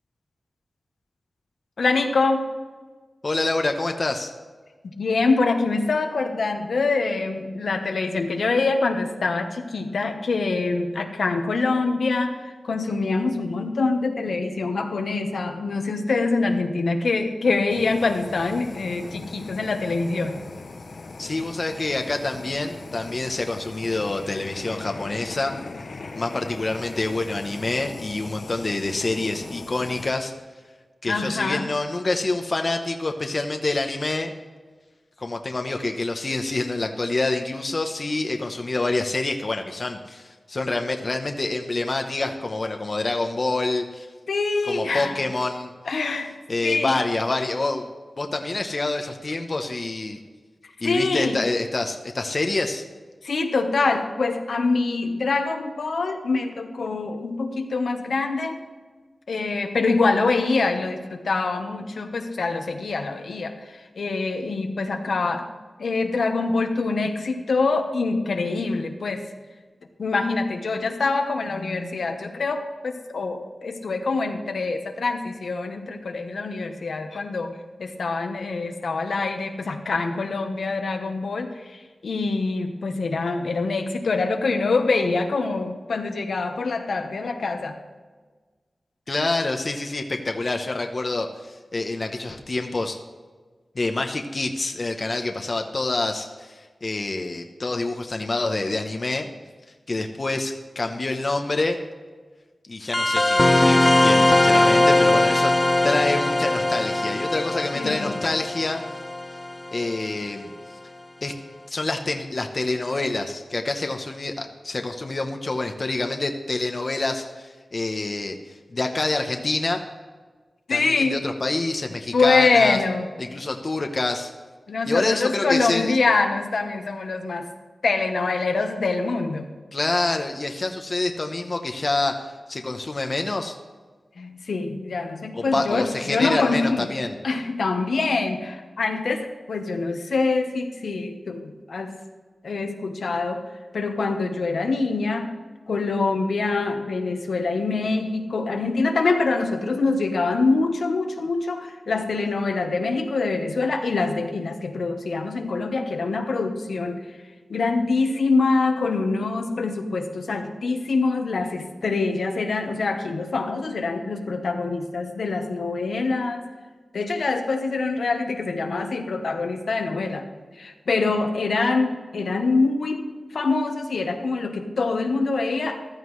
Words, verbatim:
Hola Nico, Hola Laura, ¿cómo estás? bien, por aquí me estaba acordando de la televisión que yo veía cuando estaba chiquita, que acá en Colombia consumíamos un montón de televisión japonesa. No sé ustedes en Argentina qué, qué veían cuando estaban eh, chiquitos en la televisión. Sí, vos sabés que acá también, también se ha consumido televisión japonesa, más particularmente, bueno, anime y un montón de, de series icónicas, que yo si bien Ajá. no, nunca he sido un fanático especialmente del anime, como tengo amigos que, que lo siguen siendo en la actualidad incluso, sí he consumido varias series que, bueno, que son, son realmente, realmente emblemáticas, como, bueno, como Dragon Ball, Sí, como Pokémon, eh, sí, varias, varias. ¿Vos, vos también has llegado a esos tiempos y, y viviste esta- sí. estas, estas series? Sí, total. Pues a mí Dragon Ball me tocó un poquito más grande, eh, pero igual lo veía y lo disfrutaba mucho, pues o sea, lo seguía, lo veía. Eh, y pues acá eh, Dragon Ball tuvo un éxito increíble, pues imagínate, yo ya estaba como en la universidad, yo creo, pues, o estuve como entre esa transición entre el colegio y la universidad cuando estaban, eh, estaba al aire, pues acá en Colombia Dragon Ball. Y pues era, era un éxito, era lo que uno veía como cuando llegaba por la tarde a la casa. Claro, sí, sí, sí, espectacular. Yo recuerdo eh, en aquellos tiempos de Magic Kids, en el canal que pasaba todas, eh, todos dibujos animados de, de anime, que después cambió el nombre y ya no sé si, si sigue existiendo, sinceramente, pero bueno, eso trae mucha nostalgia. Y otra cosa que me trae Sí. nostalgia eh, es- son las, te- las telenovelas, que acá se ha consumido, se ha consumido mucho, bueno, históricamente telenovelas eh, de acá de Argentina, también de otros Sí, países, mexicanas, e bueno, incluso turcas. Y ahora nosotros eso los creo que se... colombianos también somos los más telenoveleros del mundo. Claro, y allá sucede esto mismo que ya se consume menos Sí, ya no sé, o, pues pa- o yo, se yo no generan menos consumo. también. También, antes, pues yo no sé si, si tú has eh, escuchado, pero cuando yo era niña, Colombia, Venezuela y México, Argentina también, pero a nosotros nos llegaban mucho, mucho, mucho las telenovelas de México, de Venezuela y las, de, y las que producíamos en Colombia, que era una producción grandísima, con unos presupuestos altísimos, las estrellas eran, o sea, aquí los famosos eran los protagonistas de las novelas. De hecho, ya después hicieron un reality que se llama así, protagonista de novela, pero eran, eran muy famosos y era como lo que todo el mundo veía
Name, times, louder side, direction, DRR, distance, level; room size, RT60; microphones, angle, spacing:
voice 1, 1.8-2.4 5.0-20.4 31.1-31.6 44.3-45.2 45.9-46.3 46.6-46.9 50.8-51.4 53.2-58.6 59.3-65.5 65.8-69.2 70.0-77.5 77.8-87.8 107.8-108.2 120.7-121.2 122.1-123.1 124.7-127.5 127.8-129.5 134.2-136.9 137.2-141.9 142.4-143.4 143.7-145.3 145.7-157.0 157.5-166.4 166.9-170.2 170.6-175.8, left 3 dB, 90° left, 4 dB, 1.1 m, -25 dB
voice 2, 3.2-4.3 21.2-25.5 26.1-30.3 31.0-34.3 35.2-44.1 44.7-45.7 46.5-47.9 48.2-50.2 50.8-52.8 89.1-93.0 93.7-99.3 99.9-101.8 102.7-105.5 105.8-108.8 109.7-110.5 111.2-111.3 111.7-119.8 120.7-122.8 123.2-124.3 124.8-126.0 129.7-133.6 135.3-137.2, left 2 dB, 45° left, 4 dB, 0.9 m, -27 dB
Fire, 17.7-30.1, left 3 dB, 70° left, 0.8 m, -39 dB
sound 1, 102.9-110.0, left 2 dB, 20° left, 0.4 m, -20 dB
14.5 x 13.0 x 3.2 m, 1.4 s
wide cardioid pair, 115°, 0 cm